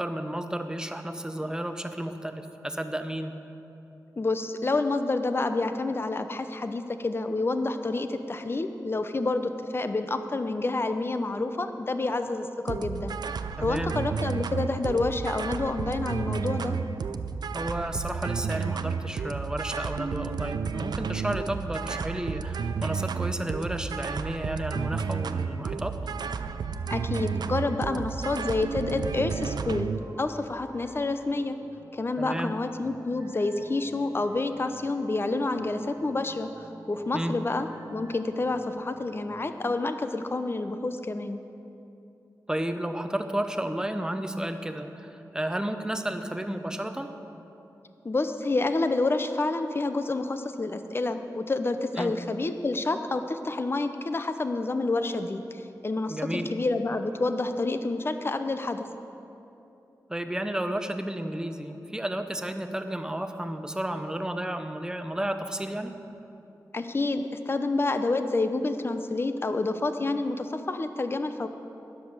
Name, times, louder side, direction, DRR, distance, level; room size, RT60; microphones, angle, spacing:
voice 1, 0.0-3.4 13.6-13.9 17.5-26.0 32.2-32.5 37.1-37.4 42.5-47.1 52.0-52.1 56.1-56.5 60.1-65.9, right 1 dB, 10° right, 7 dB, 0.8 m, -32 dB
voice 2, 4.2-13.2 13.6-16.8 26.9-29.9 30.2-31.6 31.9-41.4 48.0-58.9 66.7-71.5, left 2 dB, 35° left, 9 dB, 0.7 m, -28 dB
sound 1, 12.7-30.0, right 6 dB, 80° right, 0.4 m, -32 dB
sound 2, 25.1-39.3, right 2 dB, 55° right, 1.4 m, -50 dB
13.0 x 10.5 x 6.6 m, 2.9 s
wide cardioid pair, 115°, 7 cm